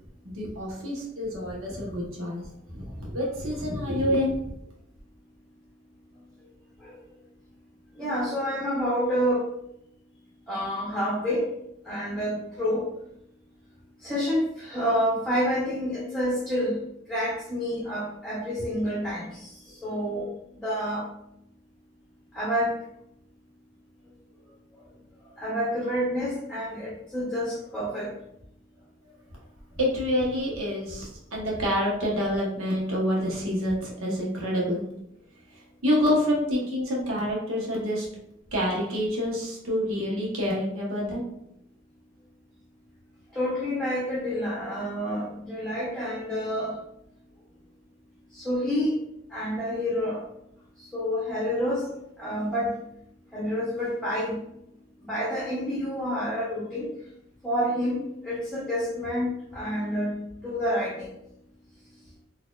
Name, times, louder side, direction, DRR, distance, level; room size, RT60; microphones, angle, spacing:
voice 1, 0.2-2.4 2.7-4.4 29.7-34.8 35.5-38.1 38.5-41.2, equal, 80° right, -3 dB, 1.1 m, -27 dB
voice 2, 8.0-9.4 10.5-11.5 11.9-12.9 14.0-16.8 17.1-19.5 19.8-20.3 20.6-21.1 22.3-22.7 25.4-28.1 43.3-46.7 48.3-49.0 49.3-50.2 50.9-51.9 52.2-52.7 53.3-54.4 55.0-56.9 57.4-60.2 60.4-61.1, equal, ahead, -8 dB, 0.8 m, -28 dB
4.1 x 2.7 x 2.4 m, 0.78 s
head